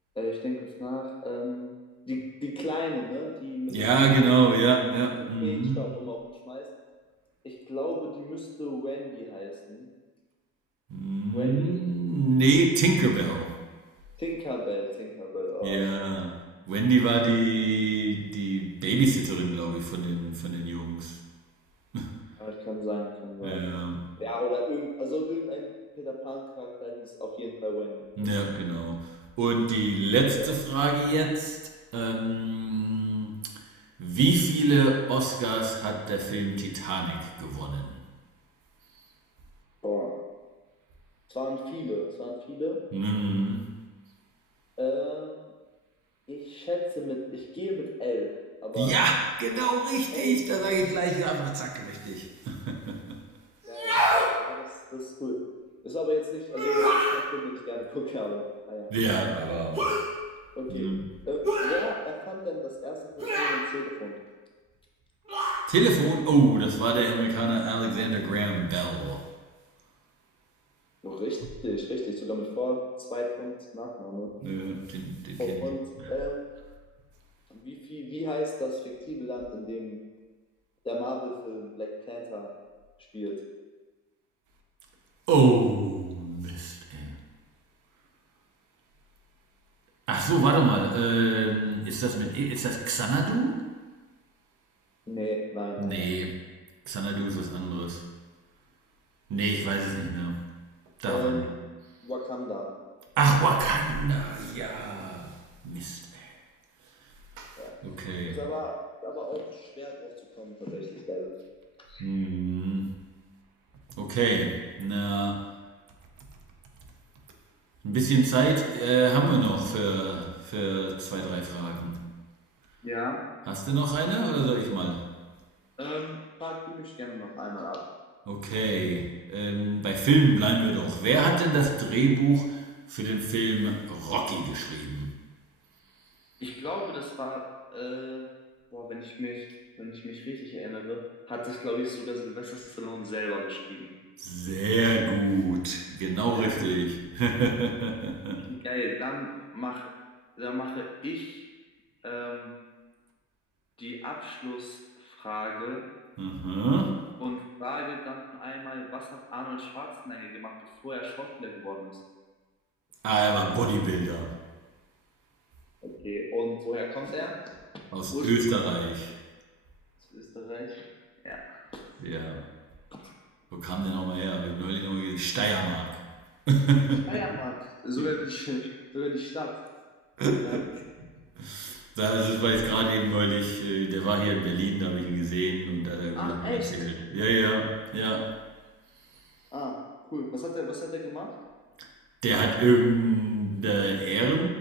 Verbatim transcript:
Äh, ich denke jetzt nach. Ähm, die die kleine, ne, die mit Ja, dem genau, ja, ja. mit Mhm. Feenstaub immer schmeißt. Ich glaube, die müsste Wendy heißen. Wendy? Hm, nee, Tinkerbell. Tinkerbell, Tinkerbell. Oh, scheiße. Ja. Wendy war die, die Babysitterin, glaube ich, von den, von den Jungs. Ja, kann sein, kann sein. Ja, Ja, oder irgend, also irgendein Peter Pan-Charakter hieß auf jeden Fall Wendy. ja, genau. Und die letzte Frage jetzt. Ähm, wie viele Oscars hat der Film Titanic gewonnen? Boah. Es waren viele, es waren viele. Mhm. Ähm, ich schätze mit, ich gehe mit elf, aber Ja, genau elf, richtig. Da sage ich gleich, ja, aber zack, richtig. geil, geil. Ja, das, das ist cool. Ist aber jetzt nicht, also das ist kein Film, den ich gerne gucke, aber naja. Ja, aber. Okay. Mhm. Äh, wer erfand denn das erste funktionierende Telefon? Telefon, oh, das war der Amerikaner Alexander Graham Bell. Oh, richtig, richtig, sogar mit Vor-, Zweit- und Nachname. Ja, den, den Oh, kenne und ich. ähm, wie viel, wie heißt das fiktive Land, in dem der Marvel-Film Black Panther spielt? Oh, Mist, ey. Ach so, warte mal. Äh, ist das mit, ist das Xanadu? Nee, nein, nein, nein. Nee, Xanadu ist was anderes. Nee, ich weiß es nicht mehr. Daran. Ähm, Wakanda. Ach, Wakanda, ja. Mist, Ja. ey. Ist Okay. aber, aber auch schwer drauf zu kommen, tatsächlich, glaube ich. Hm. Okay, na, ein bisschen Zeit äh, haben wir noch für, für zwei, drei Fragen. Ja. Hast du noch eine oder soll ich mal? Ähm, frag du mich gerne noch einmal ab. Okay, ähm, bei Filmen bleiben wir doch. Wer hat denn das Drehbuch für den Film Rocky geschrieben? Ich glaube, das war, äh, boah, wenn ich mich, wenn ich mich richtig erinnere, hat das, glaube ich, sogar Sylvester Stallone selber geschrieben. Sehr gut, genau richtig. Geil, dann mach, dann mache ich ähm, die Abschlussfrage Mhm. und frage dann einmal, was hat Arnold Schwarzenegger gemacht, bevor er Schauspieler geworden ist? Ah, er war Bodybuilder Okay, und woher kommt er? aus Ursprünglich Österreich. aus Österreich. Ja. Ja. Wo kam der nochmal her? Wir haben neulich noch gesehen, Steiermark. Steiermark, sogar die, sogar die Stadt. Ja. Das war jetzt gerade eben neulich, äh, der war hier in Berlin, da habe ich ihn gesehen und da hat er Ach, mir echt? erzählt. Ja, ja, ja. Ah, cool. Was hat er, was hat er gemacht? Der hat irgendeinen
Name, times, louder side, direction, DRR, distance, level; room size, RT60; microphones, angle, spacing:
voice 1, 0.2-1.7 2.1-4.2 4.4-4.5 5.2-6.7 7.4-9.9 11.3-11.7 14.2-16.1 22.4-23.6 24.2-28.3 30.4-30.5 39.8-40.1 41.3-42.8 44.8-45.4 46.3-48.3 48.6-49.0 50.1-50.3 53.7-54.0 54.4-55.4 55.8-58.9 60.6-60.9 61.3-64.1 71.0-74.3 75.4-75.8 76.1-76.5 77.5-80.0 80.8-82.5 83.1-83.4 95.1-96.1 101.1-101.5 102.0-102.7 107.6-108.0 108.2-108.8 109.0-111.3 111.9-112.3 122.8-123.2 125.8-127.8 136.4-137.4 137.7-138.3 138.7-139.5 139.8-141.0 141.3-143.9 146.3-146.8 148.5-149.9 150.4-151.5 152.0-152.5 153.8-155.8 157.2-160.5 160.8-162.0 165.8-167.5 168.1-168.5 170.1-170.9 171.2-171.8 172.9-173.1 177.1-179.5 180.3-180.6 186.2-186.9 189.5-189.8 190.0-191.3, left 1 dB, 15° left, -1 dB, 0.7 m, -34 dB
voice 2, 3.7-5.8 10.9-13.6 15.6-16.4 16.7-21.2 21.9-22.1 23.4-24.0 28.2-29.1 29.4-31.6 31.9-33.3 34.0-38.0 42.9-43.7 48.8-53.2 54.0-54.2 58.9-59.8 60.7-61.0 65.7-69.2 74.4-75.6 85.3-87.2 90.1-93.6 95.8-96.3 96.9-98.0 99.3-100.5 101.0-101.5 103.2-105.4 105.6-106.3 107.4-107.6 107.8-108.4 112.0-112.9 114.0-115.4 117.8-122.0 123.5-125.1 128.3-135.1 144.2-148.4 156.2-157.0 163.0-164.3 167.9-169.2 172.0-172.4 173.5-176.0 176.5-177.1 178.0-178.1 180.2-180.7 181.4-188.3 191.8-191.9 192.2-194.5, right 3 dB, 75° right, 3 dB, 0.6 m, -26 dB
sound 1, 53.7-54.3 56.5-57.2 59.7-60.1 61.4-61.8 63.2-63.7 65.3-65.6, equal, 20° right, 1.0 m, -25 dB
7.1 x 2.5 x 2.6 m, 1.3 s
cardioid pair, 90°, 30 cm